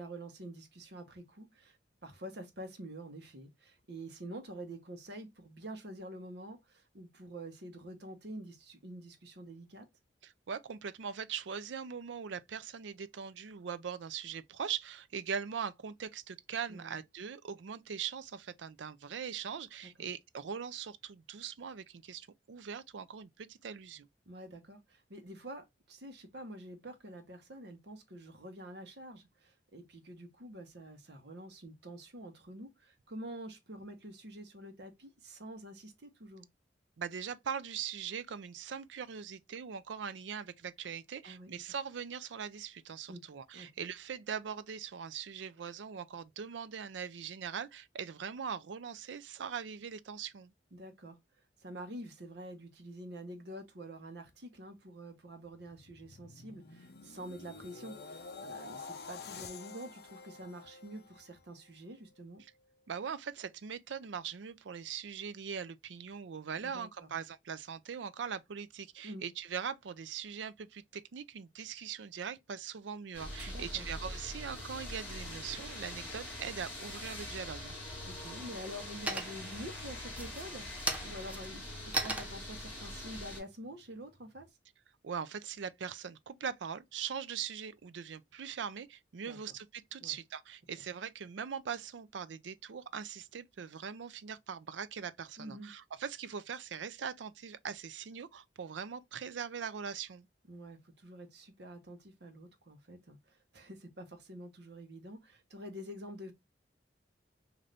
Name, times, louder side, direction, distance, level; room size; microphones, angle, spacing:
voice 1, 0.0-1.8 2.0-9.9 16.7-17.0 20.0-20.1 24.3-36.4 41.2-41.5 43.1-43.2 43.5-43.7 50.7-51.2 51.6-62.4 66.6-67.1 69.0-69.2 73.5-73.9 78.0-84.5 89.2-89.4 90.0-90.2 95.4-95.7 100.5-106.3, right 1 dB, 65° right, 1.1 m, -47 dB
voice 2, 10.2-24.1 37.0-50.5 62.9-77.8 85.0-100.3, right 7 dB, 80° right, 0.5 m, -41 dB
sound 1, 55.5-61.7 62.1-62.4, left 4 dB, 60° left, 0.6 m, -49 dB
sound 2, 73.1-83.4, left 1 dB, 10° left, 2.3 m, -43 dB
sound 3, 79.1-79.6 80.1-84.5, right 2 dB, 10° right, 0.7 m, -38 dB
3.8 x 2.7 x 3.3 m
head